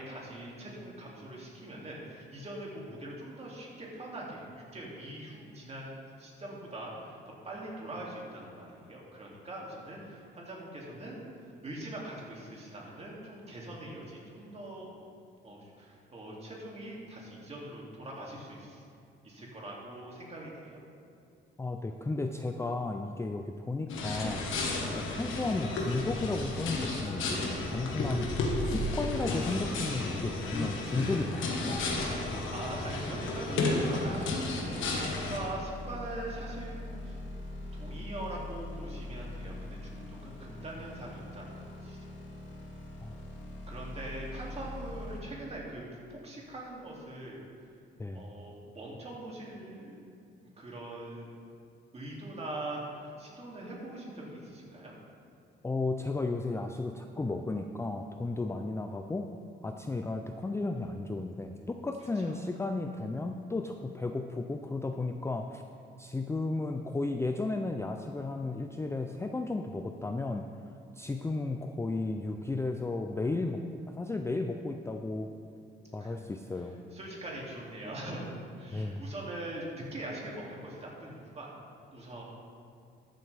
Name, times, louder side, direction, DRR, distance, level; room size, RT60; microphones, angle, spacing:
voice 1, 0.0-15.1 15.4-18.8 19.2-20.8 32.1-37.2 37.7-42.2 43.7-45.8 46.1-47.4 48.1-50.0 50.6-51.3 51.9-54.9 62.2-62.4 76.0-76.2 76.9-81.5 81.9-82.2, right 1 dB, 30° right, -3 dB, 2.6 m, -42 dB
voice 2, 21.6-24.4 24.8-28.3 28.6-31.8 43.0-43.1 48.0-48.3 55.6-59.3 59.6-65.6 66.0-70.5 70.9-75.3 75.9-76.8 78.7-79.0, left 3 dB, 15° left, 4 dB, 0.4 m, -34 dB
sound 1, 23.9-35.4, left 2 dB, 80° left, 1.5 m, -33 dB
sound 2, 31.7-45.2, left 1 dB, 65° left, 2.4 m, -43 dB
13.5 x 7.6 x 3.4 m, 2.4 s
cardioid pair, 90°, 20 cm